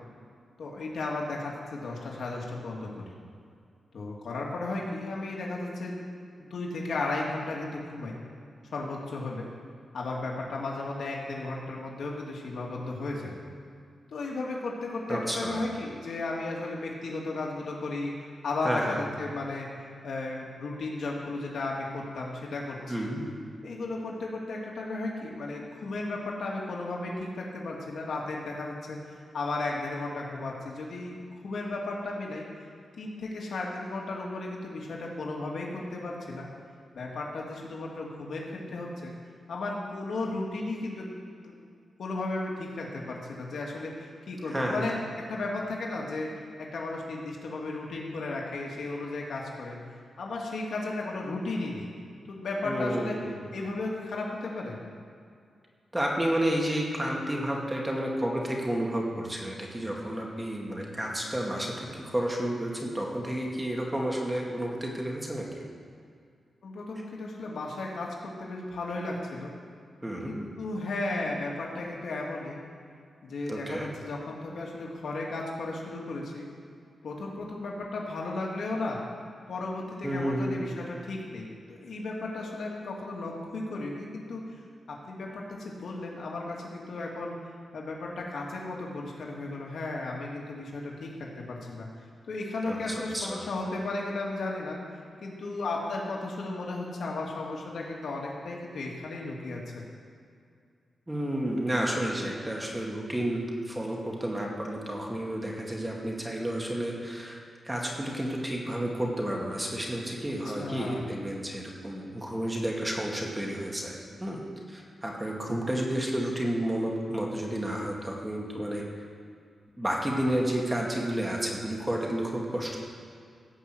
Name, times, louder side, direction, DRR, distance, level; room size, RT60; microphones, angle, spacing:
voice 1, 0.6-2.9 3.9-6.0 6.4-8.2 8.7-9.5 9.9-13.3 14.1-23.1 23.6-31.2 31.4-32.4 33.0-36.5 36.9-39.1 39.5-41.0 41.4-41.6 42.0-46.3 46.6-49.8 50.2-51.9 52.3-53.2 53.5-54.8 66.6-69.5 70.3-72.6 73.2-76.5 77.0-79.0 79.5-84.4 84.9-87.3 87.7-91.9 92.3-94.8 95.2-99.8 110.4-111.1, left 2 dB, 70° left, -2 dB, 2.3 m, -35 dB
voice 2, 15.1-15.6 18.6-19.0 22.9-23.2 44.5-45.0 52.6-53.3 55.9-65.5 70.0-70.3 73.5-73.9 80.0-80.6 92.7-93.4 101.1-107.4 107.6-114.0 114.2-114.4 114.7-118.8 119.8-122.8, right 1 dB, 10° right, -1 dB, 2.2 m, -31 dB
16.5 x 5.7 x 7.9 m, 2.3 s
cardioid pair, 95°, 0 cm